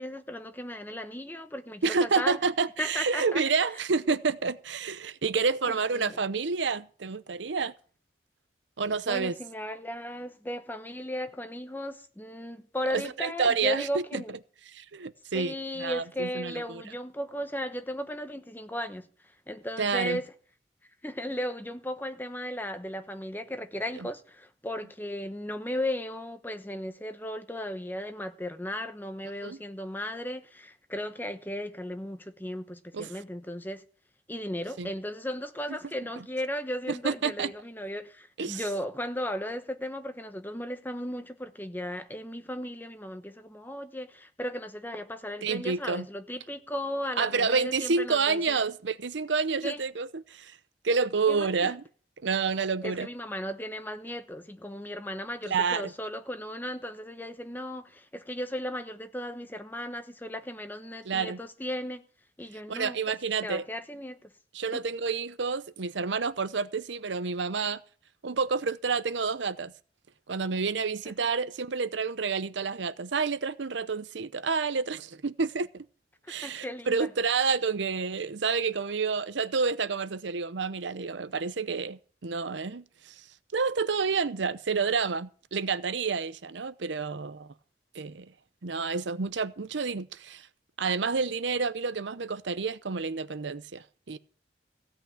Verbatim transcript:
Estoy esperando que me den el anillo porque me quiero casar. Mira. ¿Y quieres formar una familia? ¿Te gustaría? ¿O no Bueno, si sabes? me hablas de familia con hijos, mm, por Es otra ahorita yo historia. digo que no. Sí, Sí, es no, sí es que una le huyo locura. un poco, o sea, yo tengo apenas veinticinco años, Claro. entonces le huyo un poco al tema de la, de la familia que requiera hijos, porque no me veo pues en ese rol todavía de maternar, no me veo Ujú. siendo madre, creo que hay que dedicarle mucho tiempo Uf, especialmente, entonces, y dinero, sí. entonces son dos cosas que no quiero, yo siento, yo le digo a mi novio, yo cuando hablo de este tema, porque nosotros molestamos mucho, porque ya en mi familia mi mamá empieza como, oye, pero que no se te vaya a pasar el tren, ya Típico. sabes, lo típico, a Ah, las pero mujeres siempre veinticinco nos dicen, años, veinticinco años ya te ¿qué? cosas. ¡Qué locura! Imagínate. No, una Es que locura. mi mamá no tiene más nietos y como mi hermana mayor se quedó Claro. solo con uno, entonces ella dice, no, es que yo soy la mayor de todas mis hermanas y soy la que menos net- Claro. nietos tiene. Y yo, Bueno, no, pues se va a imagínate, quedar sin nietos. yo no tengo hijos, mis hermanos por suerte sí, pero mi mamá, un poco frustrada, tengo dos gatas. Cuando me viene a visitar, siempre le traigo un regalito a las gatas. Ay, le traje un ratoncito. Ay, le traje... Qué linda. Frustrada con que sabe que conmigo, ya tuve esta conversación. Le digo, mamá, mira, le digo, me parece que no, ¿eh? No, está todo bien, ya, cero drama. Le encantaría a ella, ¿no? Pero eh, no, eso es mucha, mucho din- Además del dinero, a mí lo que más me costaría es como la independencia. Y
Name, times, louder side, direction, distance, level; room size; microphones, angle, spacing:
voice 1, 0.0-2.4 2.8-3.4 5.7-6.2 9.1-14.4 15.3-19.1 19.5-20.3 21.0-33.8 34.3-48.6 49.6-49.8 51.3-51.7 52.8-62.0 62.4-63.2 63.4-64.3 64.7-64.8 76.2-77.1, left 1 dB, 10° left, 1.0 m, -36 dB
voice 2, 1.8-7.7 8.8-9.3 12.9-14.2 14.7-16.8 19.8-20.2 24.0-24.1 29.4-29.6 32.9-33.1 34.8-34.9 36.9-37.5 38.4-38.6 45.4-46.1 47.2-50.6 50.8-51.8 52.2-53.1 55.5-55.9 61.0-61.4 62.7-63.6 64.5-67.8 68.2-69.7 70.3-75.8 76.3-83.1 83.5-87.5 87.9-88.3 88.6-90.5 90.8-94.2, right 5 dB, 80° right, 0.7 m, -29 dB
16.0 x 5.9 x 8.8 m
head